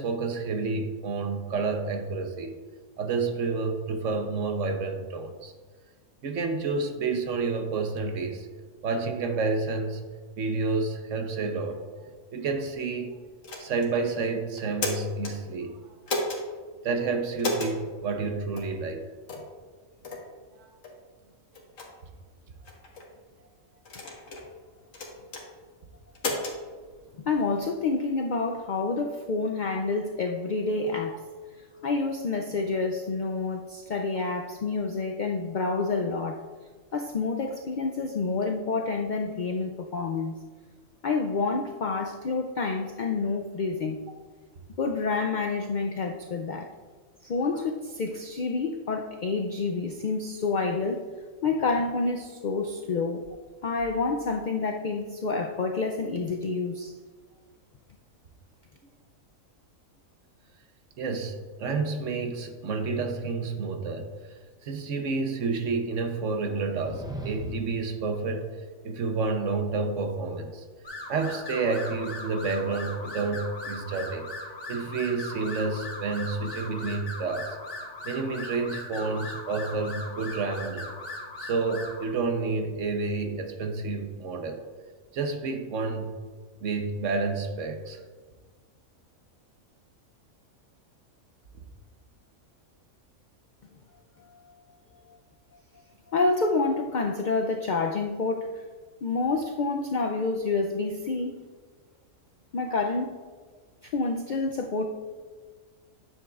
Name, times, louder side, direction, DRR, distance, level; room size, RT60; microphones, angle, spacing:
voice 1, 0.0-2.6 3.0-5.5 6.2-8.5 8.8-11.8 12.3-13.1 13.6-15.8 16.8-19.1 20.6-20.8 61.0-64.1 64.6-68.5 68.8-70.6 71.1-74.3 74.7-77.6 78.0-80.9 81.4-84.6 85.1-86.2 86.6-88.0, right 4 dB, 65° right, 5 dB, 1.1 m, -29 dB
sound 1, 13.4-13.9 14.6-15.3 16.1-16.4 17.4-17.7 18.6-18.7 19.3-19.5 20.0-20.2 20.8-20.9 21.5-21.9 22.6-23.0 23.8-24.4 24.9-25.4 26.1-26.6, left 2 dB, 70° left, 1.7 m, -32 dB
voice 2, 27.3-31.2 31.8-36.4 36.9-40.4 41.0-44.0 44.8-46.7 47.2-51.0 51.4-53.3 53.6-56.9 94.3-94.4 95.1-95.2 96.1-98.6 99.0-101.4 102.5-103.2 103.8-104.8, left 3 dB, 85° left, 3 dB, 0.4 m, -28 dB
sound 2, 66.6-67.9, right 2 dB, 5° right, 0.4 m, -39 dB
sound 3, 70.8-82.1, left 2 dB, 45° left, 2.8 m, -39 dB
9.8 x 7.3 x 2.4 m, 1.5 s
omnidirectional pair, 1.4 m